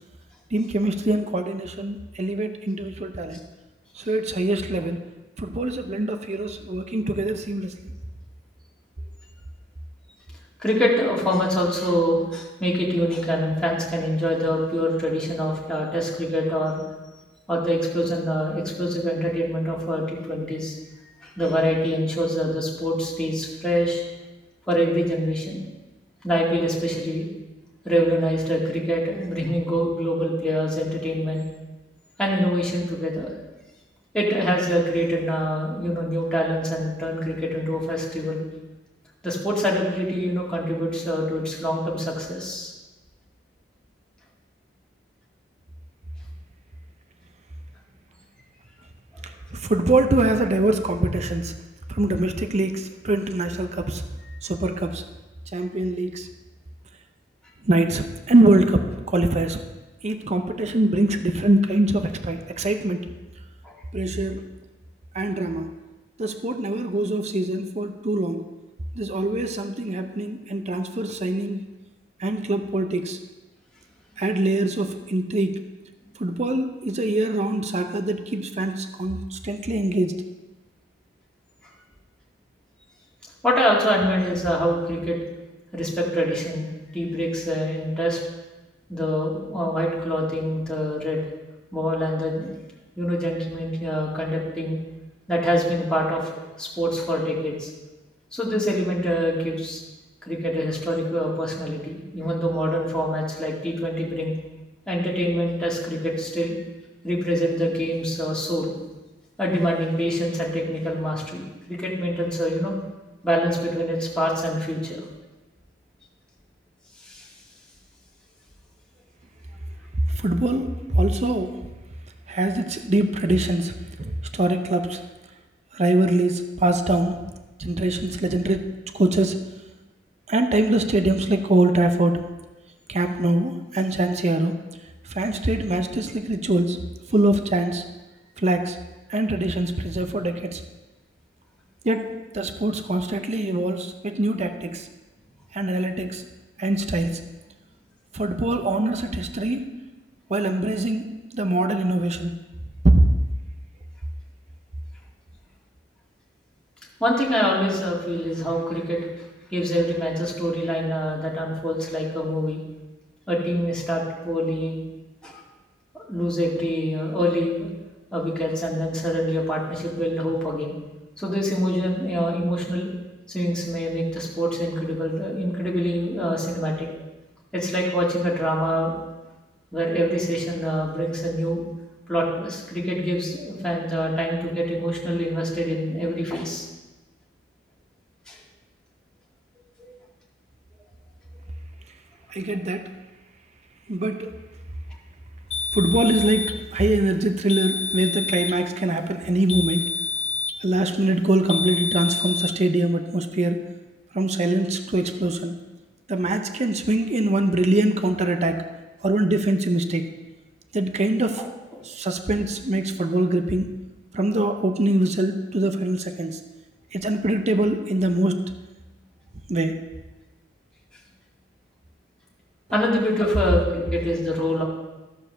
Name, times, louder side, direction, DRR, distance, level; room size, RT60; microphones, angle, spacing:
voice 1, 0.5-3.4 4.0-5.0 5.4-7.7 49.5-51.5 51.9-54.0 54.4-55.0 55.5-56.3 57.6-59.6 60.0-63.0 63.9-64.4 65.1-65.7 66.2-68.4 69.0-71.6 72.2-73.2 74.2-75.6 76.2-80.2 120.2-121.5 122.3-123.7 124.0-125.0 125.7-127.3 127.6-128.7 128.9-129.4 130.3-132.2 132.9-134.6 135.1-136.8 137.1-137.8 138.4-138.8 139.1-140.6 141.8-142.1 142.3-144.9 145.5-146.2 146.6-147.2 148.1-149.7 150.3-152.3 152.8-152.9 192.3-192.9 193.9-194.3 195.7-199.9 200.6-203.6 204.1-205.6 206.1-208.6 209.0-210.1 210.7-211.4 211.8-213.7 214.1-216.4 216.9-218.4 219.5-219.8, right 1 dB, 40° right, 7 dB, 0.7 m, -23 dB
voice 2, 10.6-16.8 17.5-20.7 21.2-24.0 24.7-25.6 26.2-27.3 27.8-31.4 32.2-33.3 34.1-38.4 39.2-42.7 63.6-63.7 83.4-85.2 85.7-88.2 88.9-91.2 91.7-92.5 93.0-94.8 95.3-96.3 96.6-97.7 98.3-99.8 100.3-104.3 104.9-106.6 107.0-108.7 109.4-112.8 113.2-115.0 117.0-117.3 157.0-159.1 159.5-162.6 163.3-164.8 165.2-165.4 165.9-167.7 168.1-170.7 171.2-172.9 173.3-176.9 177.5-178.9 179.7-181.6 182.1-186.6 188.3-188.4 189.8-189.9 211.4-211.8 222.7-224.6, equal, 5° left, -5 dB, 2.2 m, -25 dB
sound 1, 195.5-196.6 197.5-198.6 199.5-200.6 201.5-202.6, left 4 dB, 40° left, 0.7 m, -27 dB
13.5 x 4.7 x 6.6 m, 1.1 s
head